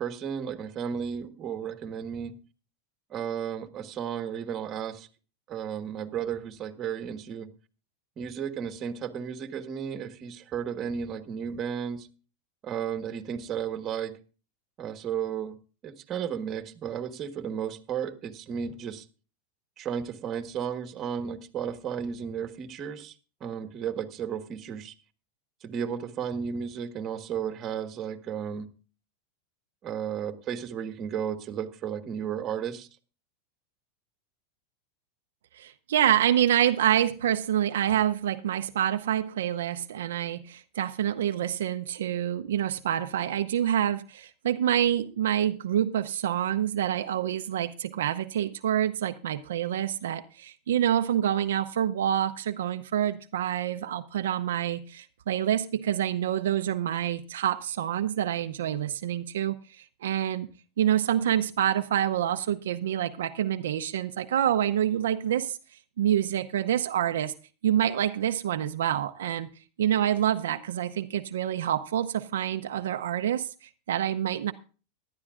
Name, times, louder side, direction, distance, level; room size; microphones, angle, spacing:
voice 1, 0.0-2.3 3.1-5.1 5.5-7.5 8.2-12.1 12.6-14.2 14.8-15.6 15.8-19.0 19.8-23.1 23.4-24.9 25.6-28.7 29.8-32.9, right 8 dB, 35° right, 1.4 m, -33 dB
voice 2, 35.5-60.5 60.8-65.6 66.0-67.3 67.6-69.5 69.8-74.5, right 10 dB, 90° right, 0.6 m, -27 dB
17.0 x 11.5 x 2.5 m
supercardioid pair, 130°, 0 cm